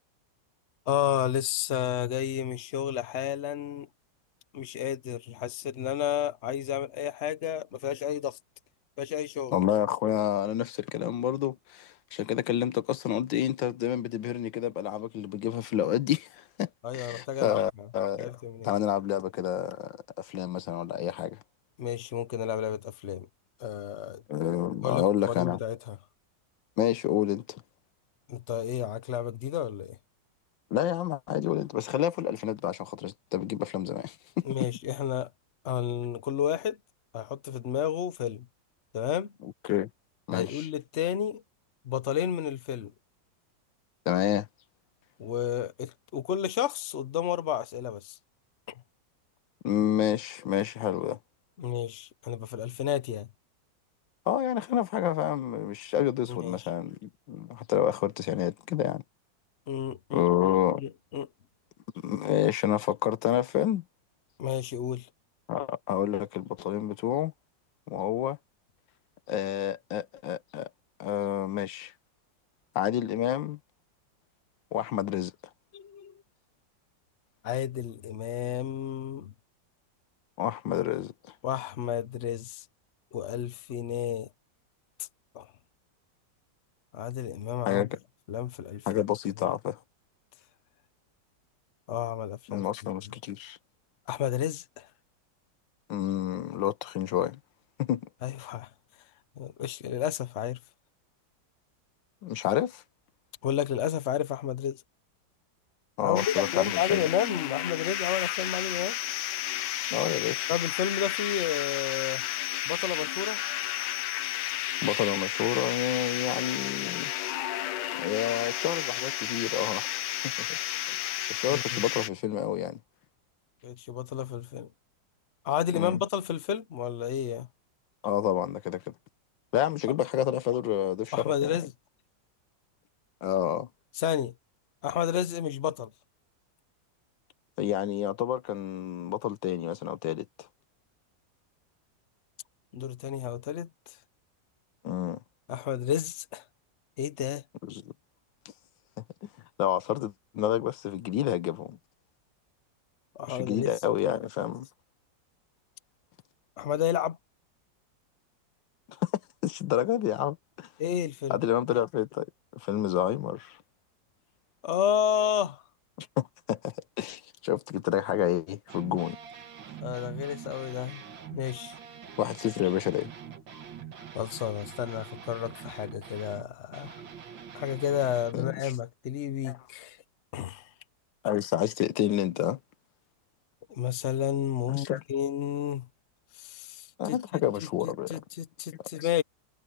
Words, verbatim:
اه لسه جاي من الشغل حالا. مش قادر، حاسس ان انا عايز اعمل اي حاجه ما فيهاش اي ضغط، ما فيهاش اي شغل. والله يا اخويا انا نفس الكلام برضو. عشان كده كلمتك اصلا، قلت ايه انت دايما بتبهرني كده بالعابك اللي بتجيبها في الاوقات دي. ايوه انا محتاج ف العب، مش عارف تعمل تعالى ايه. نلعب لعبة كده، افلام مثلا ولا اي حاجة. ماشي، ممكن نلعب لعبه افلام. أه أه، اقول لك اقول لك القوانين انا. بتاعتها. ماشي قول انت. انت ايه معاك لعبه جديده ولا ايه؟ لا يا عم عادي، قول انت بس خليها في الالفينات بقى عشان خاطر انت بتجيب افلام زمان. ماشي، احنا هن... كل واحد هيحط في دماغه فيلم. تمام. اوكي هيقول ماشي. للتاني بطلين من الفيلم. تمام. و... وكل شخص قدامه اربع اسئله بس. ماشي ماشي حلو ده. ماشي، هنبقى في الألفينات يعني. اه يعني خلينا في حاجة فاهم، مش ابيض اسود ماشي. مثلا، حتى لو اخر التسعينات كده يعني. م- م- م- أوه. م- م. ماشي انا فكرت انا في فيلم. ماشي قول. هقول لك البطلين بتوعه. وهو آه آه آه آه آه ماشي. عادل إمام وأحمد رزق. عادل إمام وأحمد رزق. وأحمد رزق وألفينات. عادل إمام حاجة عمل ك- أفلام في حاجة بسيطة الألفينات. عارفة. اه عمل أفلام من في أصلا مش الألفينات. كتير. أحمد رزق. مم، اللي هو التخين شوية. أيوة. مش للأسف عارف. مش عارف. بقول لك للأسف عارف أحمد رزق. أو اه بقول لك اتفرجت عليه في بجد عادل الفيلم. إمام أحمد رزق عمل أفلام مع عادل إمام. اه يا باشا. طب الفيلم ده فيه آه، بطلة مشهورة. بطلة مشهورة يعني. هي اشتهرت بحاجات كتير اه. بس هو كانتش بطلة في الفيلم أوي يعني. كانتش بطلة في الفيلم. عادل إمام مم. بطل في الفيلم ولا إيه يعني؟ اه طبعا ده كده كده. لا يا عم مش هجيب لك حاجة طالع فيها دور ضيف أحمد شرف يعني. رزق. اه. ثانية. أحمد رزق مش بطل. يعني يعتبر كان بطل تاني مثلا او تالت. دور تاني أو تالت. امم. أحمد رزق. إيه ده؟ لو عصرت دماغك بس في الجديد هتجيبهم. مش أحمد الجديد رزق. قوي يعني فاهم. أحمد هيلعب. مش الدرجة دي يا عم. إيه الفيلم؟ عادل امام طلع فين طيب؟ فيلم زهايمر. آه. شفت جبت لك حاجة ايه في الجون. آه، ده غلس أوي ده. ماشي. واحد صفر يا باشا ده. خلصانة، استنى أفكرك في حاجة كده. حاجة كده ماشي. بمقامك تليق بيك. عايز عايز تقتلني انت ها؟ مثلا ماشي. ممكن. ت- هات ت- حاجة ت- مشهورة ت- بقى. ت- ت- ت- ت- ماشي.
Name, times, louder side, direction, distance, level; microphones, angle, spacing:
voice 1, 0.9-3.9 4.5-8.4 9.0-9.6 16.8-17.6 18.2-18.7 21.8-23.3 23.6-24.2 24.8-26.0 28.3-30.0 34.4-35.3 35.6-36.8 37.1-38.5 38.9-39.3 40.3-41.4 41.8-42.9 45.2-48.2 51.6-53.3 56.3-56.5 59.7-60.3 60.8-61.3 64.4-65.1 75.7-76.1 77.4-79.3 81.4-82.6 83.1-84.3 85.0-85.1 85.3-85.5 86.9-87.9 88.3-88.8 89.4-89.5 91.9-92.6 94.1-94.9 98.2-98.7 99.4-100.6 103.4-104.8 106.0-109.0 110.5-112.2 112.7-113.4 121.5-121.8 123.6-124.7 125.4-127.5 131.1-131.7 134.0-134.3 134.8-135.9 142.7-144.0 145.5-146.4 147.0-147.4 153.1-153.7 156.6-157.2 160.8-161.4 164.6-165.6 169.8-171.0 171.3-171.7 174.1-176.9 177.5-180.0 180.3-180.6 183.7-185.9 186.4-187.2 187.8-189.2, left 10 dB, 50° left, 1.0 m, -31 dB
voice 2, 9.5-18.3 18.6-21.4 24.3-25.6 26.8-27.6 30.7-34.5 39.4-39.9 40.3-40.7 44.1-44.5 49.6-51.2 54.3-59.0 60.1-60.8 62.0-63.8 65.5-67.3 67.9-68.4 69.3-70.7 71.0-71.9 72.7-73.6 74.7-75.3 80.4-81.1 87.7-88.0 88.9-89.8 92.5-93.6 95.9-97.4 97.8-98.0 102.2-102.8 106.0-107.1 109.9-110.5 114.8-117.1 118.0-119.9 120.2-120.6 121.3-122.8 125.7-126.0 128.0-128.8 129.5-131.5 133.2-133.7 137.6-140.2 144.8-145.2 147.6-147.9 149.2-149.3 149.6-151.8 153.3-154.7 159.0-159.1 159.4-160.7 161.3-162.3 162.6-163.6 166.0-169.2 172.2-173.1 178.3-178.7 179.4-179.6 181.2-182.6 184.7-185.0 187.0-188.2 189.0-189.1, left 12 dB, 90° left, 1.5 m, -29 dB
sound 1, 106.2-122.1, left 14 dB, 70° left, 1.2 m, -32 dB
sound 2, 168.7-178.3, right 8 dB, 85° right, 2.2 m, -44 dB
omnidirectional pair, 2.0 m